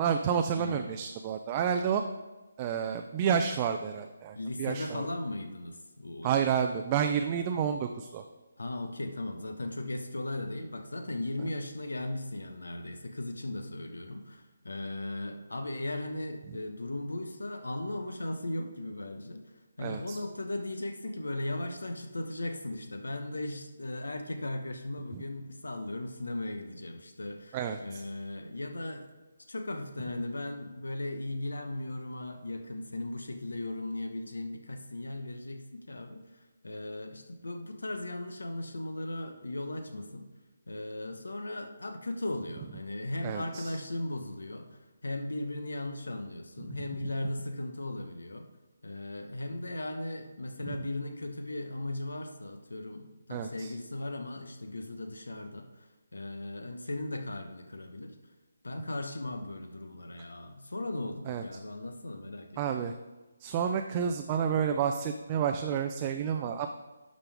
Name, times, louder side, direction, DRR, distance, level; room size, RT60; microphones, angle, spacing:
voice 1, 0.0-2.0 2.6-5.1 6.2-8.2 19.8-20.2 25.1-25.2 27.5-28.0 43.2-43.7 53.3-53.7 61.3-61.4 62.6-62.9 63.4-66.7, right 8 dB, 25° right, 5 dB, 0.4 m, -30 dB
voice 2, 4.3-6.6 8.6-19.4 19.8-29.1 29.5-36.2 36.6-40.3 40.7-48.5 48.8-58.1 58.6-62.8, left 1 dB, 85° left, 6 dB, 1.1 m, -37 dB
11.5 x 5.3 x 3.5 m, 1.2 s
figure-of-eight pair, 155°, 0 cm